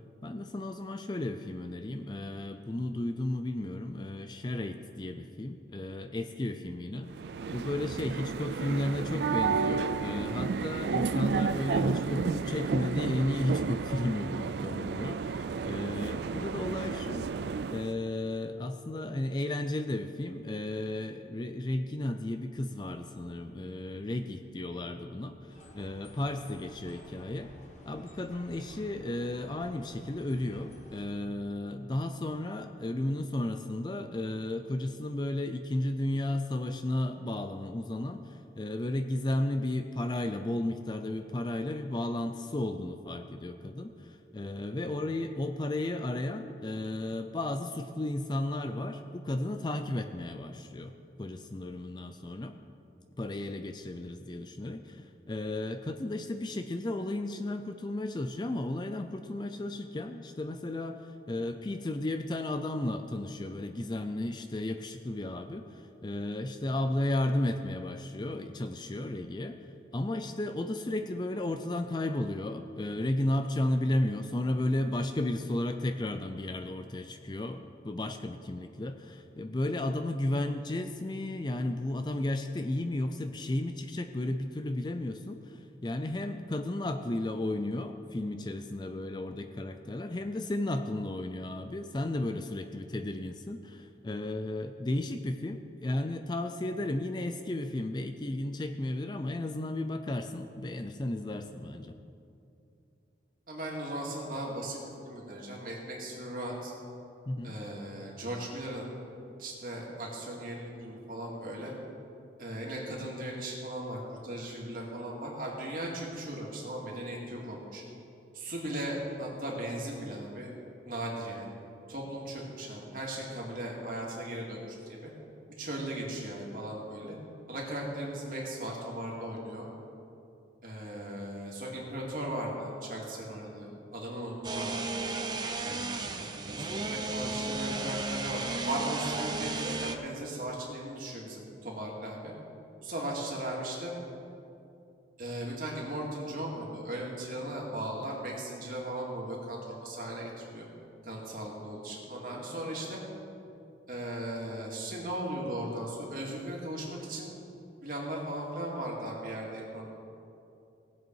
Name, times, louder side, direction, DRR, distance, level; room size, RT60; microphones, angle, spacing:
voice 1, 0.2-7.1 7.5-17.2 17.7-27.5 27.9-50.9 51.2-52.6 53.2-69.6 69.9-101.9 107.3-107.6, left 1 dB, 25° left, 8 dB, 0.4 m, -34 dB
sound 1, 7.1-17.9, right 5 dB, 65° right, 0.3 m, -32 dB
sound 2, 25.5-31.0, left 1 dB, 40° left, 1.4 m, -53 dB
voice 2, 103.5-106.7 107.4-108.9 109.4-111.7 112.4-117.8 118.3-120.5 120.9-121.5 121.9-124.6 124.9-125.1 125.6-127.2 127.5-129.7 130.6-134.9 135.6-142.3 142.8-143.9 145.2-150.7 151.0-153.0 153.9-157.3 157.8-159.8, right 1 dB, 50° right, -3 dB, 2.4 m, -37 dB
sound 3, 134.4-140.0, right 3 dB, 25° right, 0.6 m, -34 dB
18.0 x 7.8 x 4.7 m, 2.6 s
head